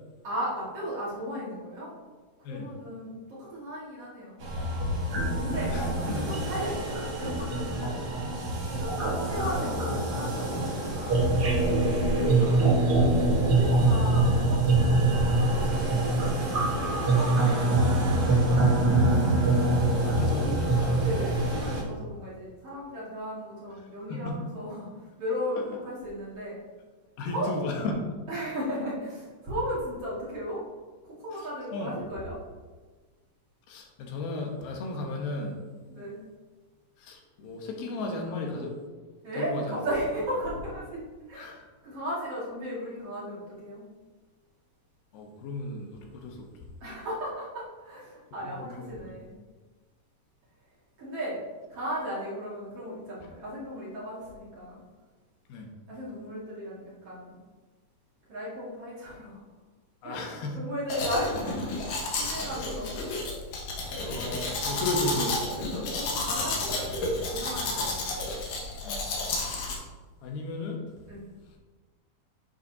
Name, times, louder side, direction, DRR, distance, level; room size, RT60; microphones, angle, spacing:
voice 1, 0.2-1.9 2.5-4.4 5.3-5.7 6.0-8.1 8.7-11.3 12.0-12.8 13.4-16.4 16.8-19.2 20.1-20.2 21.0-26.6 27.2-27.5 28.3-30.6 31.0-32.4 35.9-36.2 39.2-41.5 41.8-43.8 46.8-49.3 51.0-51.4 51.7-54.8 55.9-57.4 58.3-59.4 60.0-60.3 60.5-63.0 65.7-68.2 71.1-71.3, equal, 45° right, -8 dB, 2.8 m, -36 dB
sound 1, 4.4-21.8, right 2 dB, 70° right, 0.9 m, -24 dB
voice 2, 5.7-6.3 12.4-12.7 16.8-17.0 19.8-20.9 24.1-24.4 25.5-25.6 27.2-27.9 31.3-31.5 31.7-31.9 33.7-35.6 37.0-38.8 39.4-39.8 41.3-41.6 45.1-46.5 48.4-49.0 55.5-55.7 60.0-60.6 64.0-65.4 68.8-69.0 69.4-69.6 70.2-70.8, left 2 dB, 80° left, 1 dB, 3.0 m, -35 dB
Domestic sounds home sounds, 60.9-69.8, left 2 dB, 65° left, 2.7 m, -31 dB
9.4 x 7.7 x 2.8 m, 1.3 s
omnidirectional pair, 4.2 m